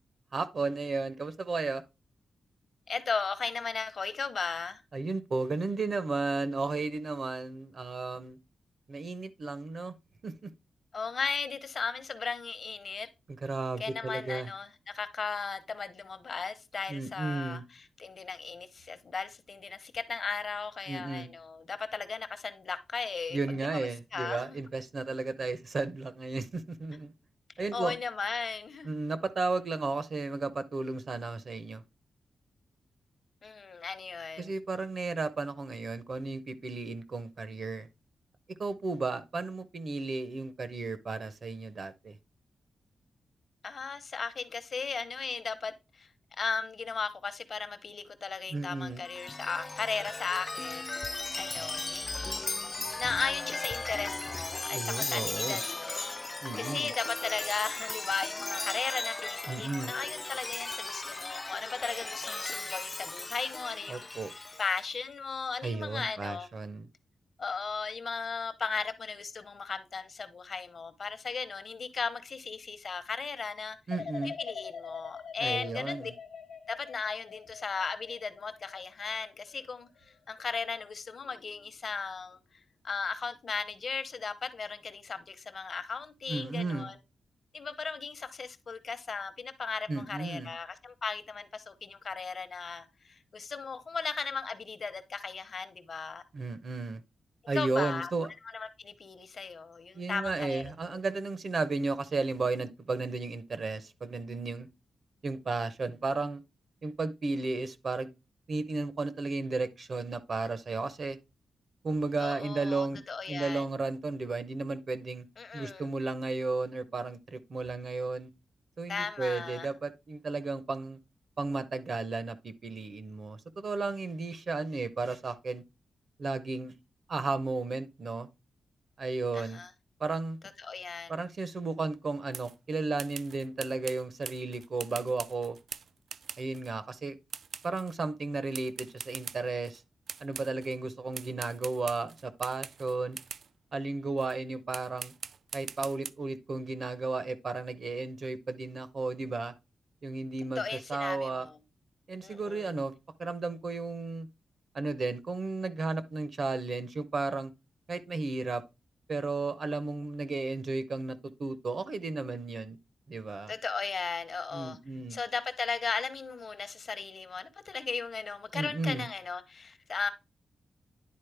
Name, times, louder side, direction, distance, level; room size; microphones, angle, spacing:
voice 1, 0.3-1.8 4.9-8.4 8.9-9.9 10.2-10.5 13.4-14.5 16.9-17.6 20.9-21.3 23.3-27.1 27.6-27.9 28.8-31.8 34.4-37.9 38.6-42.1 48.5-49.0 54.7-55.6 56.4-56.9 59.5-59.9 63.9-64.3 65.6-66.9 73.9-74.3 75.4-76.1 86.3-86.9 89.9-90.5 96.3-97.0 97.5-98.3 99.9-104.7 105.2-106.4 106.8-108.1 108.5-111.2 111.8-113.0 113.3-115.2 115.5-118.3 118.8-121.0 121.4-125.6 126.2-126.7 127.1-128.3 129.0-129.6 130.0-130.4 131.1-135.6 136.4-137.2 137.6-139.8 140.2-143.2 143.7-145.1 145.5-149.5 150.0-150.6 150.9-151.5 152.1-152.9 153.2-154.3 154.7-157.5 157.9-158.6 159.1-162.8 163.1-163.5 164.5-165.2 168.5-169.1, right 3 dB, 45° right, 0.7 m, -34 dB
voice 2, 2.9-4.8 10.9-13.1 13.8-24.6 27.7-28.9 33.4-34.5 43.6-46.1 46.4-52.5 53.0-56.2 56.6-64.1 64.6-66.5 67.4-73.8 74.2-76.1 76.7-79.9 80.3-82.4 82.8-87.0 87.5-96.2 97.5-98.1 98.5-100.7 112.2-113.6 115.4-115.9 118.9-119.7 129.3-129.7 130.6-131.1 150.5-151.6 152.2-152.7 163.5-164.8 165.1-170.1, left 5 dB, 45° left, 0.8 m, -36 dB
Chime, 49.0-64.9, left 3 dB, 20° left, 0.3 m, -37 dB
sound 1, 73.9-80.8 81.2-81.7, left 6 dB, 80° left, 0.8 m, -45 dB
Typewriter Typing, 132.3-132.6 133.0-136.7 137.3-137.9 138.5-139.8 140.1-140.8 141.1-143.5 144.2-144.4 144.7-146.1, right 7 dB, 65° right, 0.3 m, -42 dB
10.5 x 4.2 x 3.3 m
wide cardioid pair, 140°, 0 cm